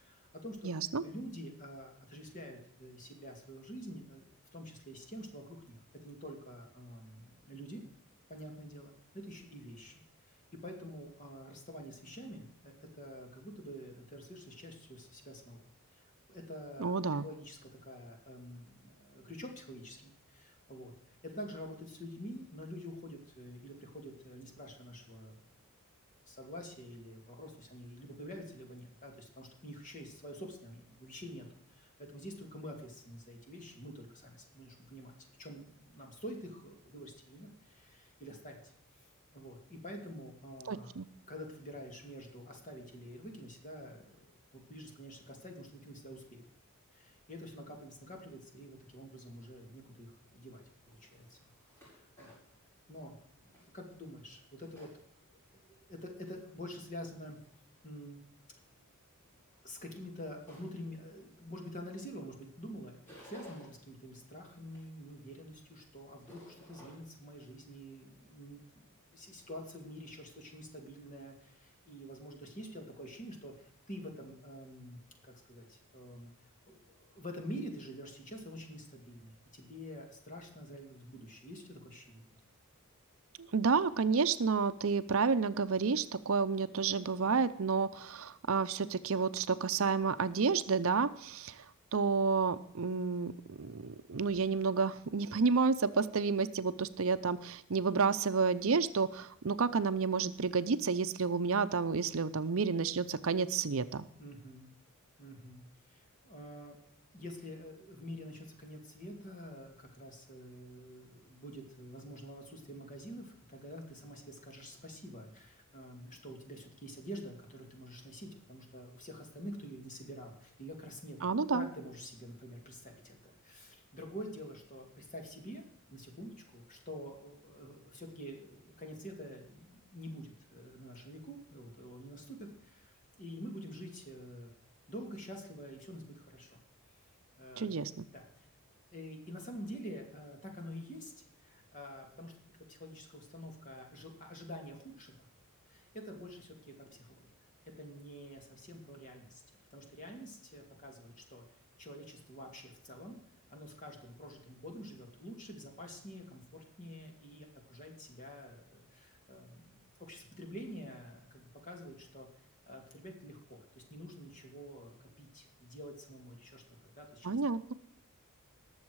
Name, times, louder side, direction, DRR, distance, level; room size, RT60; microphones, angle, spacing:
voice 1, 0.0-0.7 1.0-4.2 4.5-7.8 8.3-10.4 10.6-15.6 15.9-25.4 26.3-35.1 35.4-39.1 39.3-40.9 41.3-44.2 44.5-46.5 46.9-51.4 51.8-52.3 52.9-53.2 53.4-54.9 55.3-57.4 57.8-58.2 59.6-68.9 69.1-76.3 76.7-82.2 104.2-104.7 105.2-106.8 107.1-125.6 125.9-134.5 134.9-136.6 137.4-137.7 138.1-138.5 138.9-142.3 142.7-145.3 145.7-147.3 147.8-149.4 149.7-151.4 151.8-153.2 153.5-162.3 162.6-166.6 167.0-167.3, equal, 35° left, 2 dB, 2.7 m, -48 dB
voice 2, 0.6-1.0 16.8-17.2 40.7-41.1 83.5-91.7 91.9-104.1 121.2-121.7 137.6-138.1 167.2-167.7, right 5 dB, 65° right, 13 dB, 0.6 m, -30 dB
sound 1, 50.6-55.5 55.9-56.8 57.3-57.8 58.3-62.1 62.4-63.7 64.2-66.9, equal, 10° left, 5.4 m, -58 dB
19.5 x 7.3 x 4.7 m, 0.69 s
head